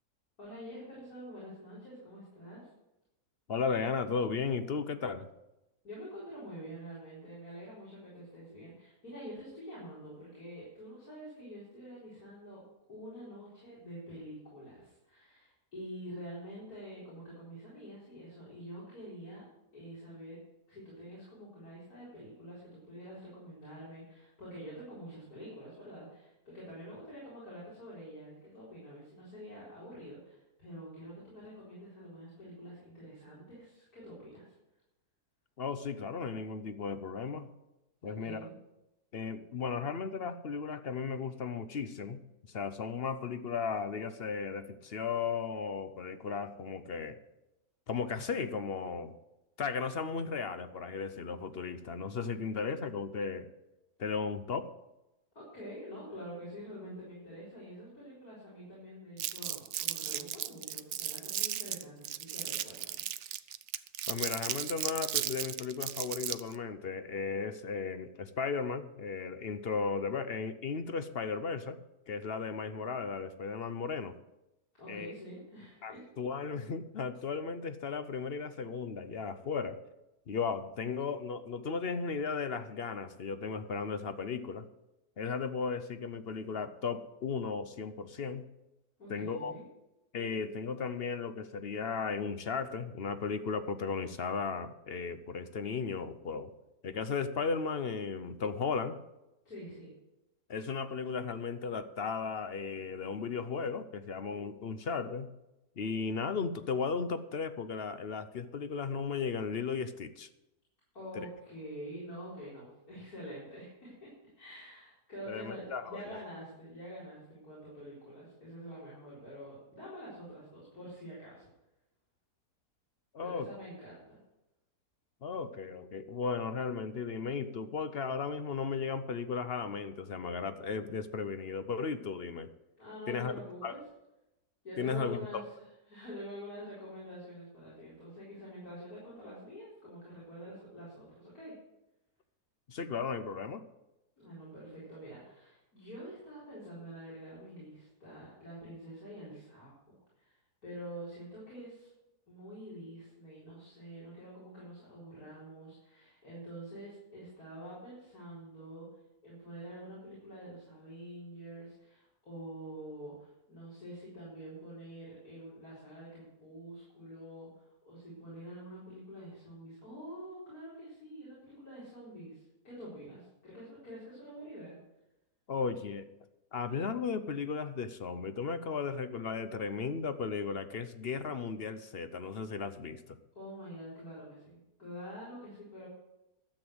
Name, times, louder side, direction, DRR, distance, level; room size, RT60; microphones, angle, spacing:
voice 1, 0.4-2.7 5.8-12.6 12.9-19.4 19.7-20.4 20.7-34.5 38.0-38.5 55.3-63.0 74.7-76.1 89.0-89.7 99.4-99.9 110.9-121.5 123.2-124.2 132.8-133.8 134.6-141.6 144.2-151.9 152.3-158.9 159.2-174.8 183.3-185.9, equal, 70° left, -7 dB, 5.0 m, -47 dB
voice 2, 3.5-5.3 35.6-37.5 38.0-38.5 39.1-42.2 42.5-47.2 47.9-49.1 49.6-53.5 54.0-54.7 64.1-71.8 72.1-74.1 74.9-75.1 75.8-79.8 80.3-84.6 85.2-88.4 89.1-89.5 90.1-96.5 96.8-99.0 100.5-105.3 105.8-110.3 111.1-111.3 115.3-116.2 123.1-123.5 125.2-132.5 133.1-133.3 133.6-133.7 134.8-135.4 142.7-143.6 175.5-176.1 176.5-183.0, left 5 dB, 50° left, 11 dB, 0.8 m, -35 dB
Crumpling crinkling, 59.2-66.6, right 11 dB, 65° right, 0.7 m, -35 dB
12.5 x 8.0 x 7.8 m, 0.93 s
omnidirectional pair, 1.6 m